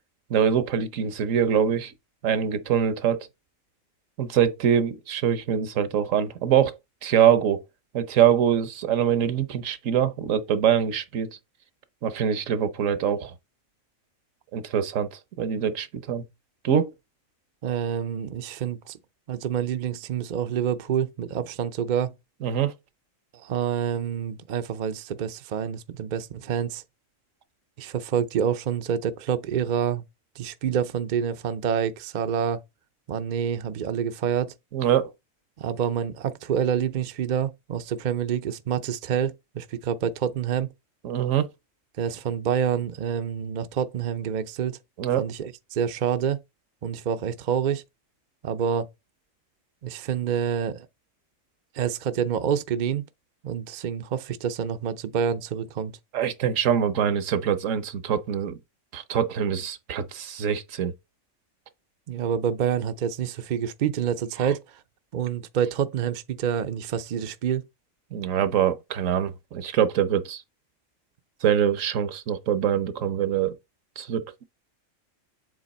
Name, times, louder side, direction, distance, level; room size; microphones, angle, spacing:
voice 1, 0.3-1.9 2.2-3.3 4.2-7.6 7.9-11.4 12.0-13.3 14.5-16.2 16.6-16.9 22.4-22.7 34.7-35.1 41.0-41.5 45.0-45.3 56.1-58.6 58.9-60.9 64.4-64.5 68.1-70.4 71.4-73.6 74.0-74.2, right 9 dB, 75° right, 1.1 m, -24 dB
voice 2, 17.6-19.0 19.3-22.1 23.3-26.8 27.8-30.0 30.4-32.6 33.1-34.5 35.6-40.7 42.0-44.8 45.2-46.4 46.8-47.8 48.4-48.9 49.8-50.9 51.7-53.0 53.4-55.9 62.1-64.6 65.1-67.6, right 8 dB, 55° right, 0.5 m, -27 dB
7.7 x 3.0 x 4.1 m
omnidirectional pair, 1.4 m